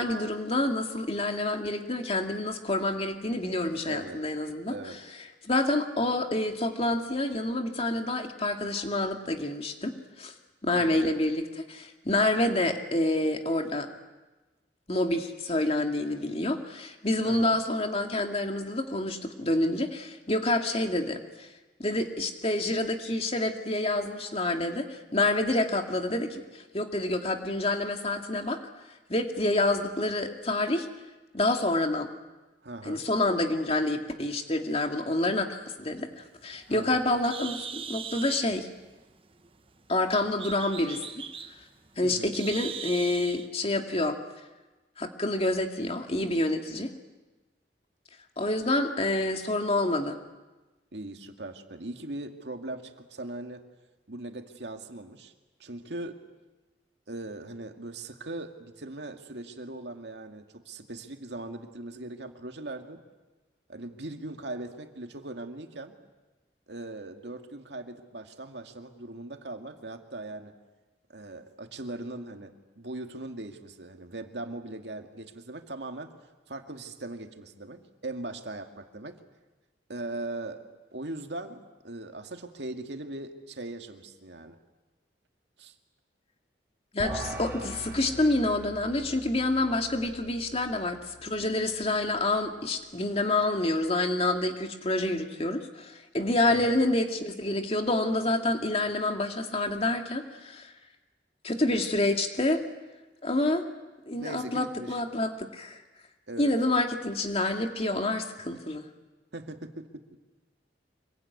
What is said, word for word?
hangi durumda nasıl ilerlemem gerektiğini ve kendimi nasıl korumam gerektiğini biliyorum iş hayatında en azından. Evet. Zaten o e, toplantıya yanıma bir tane daha ekip arkadaşımı alıp da girmiştim. Merve ile birlikte. Merve de e, orada mobil söylendiğini biliyor. Biz bunu daha sonradan kendi aramızda da konuştuk dönünce. Gökalp şey dedi. Dedi işte Jira'daki işe web diye yazmışlar dedi. Merve direkt atladı, dedi ki yok dedi Gökalp, güncelleme saatine bak. Web diye yazdıkları tarih daha sonradan. Hani son anda güncelleyip değiştirdiler bunu. Onların hatası dedi. Gökalp Allah'tan noktada şey, arkamda duran birisi. Hani işte ekibinin e, şey yapıyor, hakkını gözetiyor. İyi bir yönetici. O yüzden e, sorun olmadı. İyi, süper süper. İyi ki bir problem çıkıp sana hani bu negatif yansımamış. Çünkü e, hani böyle sıkı bitirme süreçleri olan ve yani çok spesifik bir zamanda bitirmesi gereken projelerde hani bir gün kaybetmek bile çok önemliyken e, dört gün kaybedip baştan başlamak durumunda kalmak ve hatta yani e, açılarının hani boyutunun değişmesi, hani webden mobile gel, geçmesi demek tamamen farklı bir sisteme geçmesi demek. En baştan yapmak demek. E, o yüzden e, aslında çok tehlikeli bir şey yaşamışsın yani. Yani sıkıştım yine o dönemde çünkü bir yandan başka B iki B işler de var. Projeleri sırayla al, işte gündeme almıyoruz. Aynı anda iki üç proje yürütüyoruz. E diğerlerinin de yetişmesi gerekiyordu. Onda zaten ilerlemem başa sardı derken kötü bir süreçti. Ama yine neyse, atlattık mı atlattık. Evet. Yine de marketing içinde P O'lar sıkıntılı.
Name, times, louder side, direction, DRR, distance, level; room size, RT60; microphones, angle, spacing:
voice 1, 0.0-4.7 5.4-10.3 10.6-13.9 14.9-21.5 21.8-26.4 26.7-28.6 29.1-30.9 31.3-32.1 32.9-36.1 36.4-38.7 39.9-41.0 42.0-44.2 45.0-46.9 48.4-50.2 86.9-100.7 101.4-102.6 103.2-103.6 104.0-105.8 106.4-108.8, left 2 dB, 35° left, 4 dB, 2.3 m, -28 dB
voice 2, 3.8-4.2 4.7-5.0 10.7-11.0 17.2-17.6 32.6-33.1 36.7-37.0 42.0-42.3 50.9-53.6 54.1-55.3 55.6-56.2 57.1-63.0 63.7-65.9 66.7-70.5 71.1-76.1 76.5-79.2 79.9-80.6 80.9-84.6 85.6-85.7 96.5-96.8 104.2-105.0 106.3-106.5 109.3-110.2, right 2 dB, 70° right, 5 dB, 2.2 m, -40 dB
Bird, 36.2-43.5, right 7 dB, 30° right, 1.2 m, -41 dB
sound 1, 87.0-92.5, right 1 dB, 10° right, 6.3 m, -42 dB
26.0 x 23.0 x 9.6 m, 1.1 s
head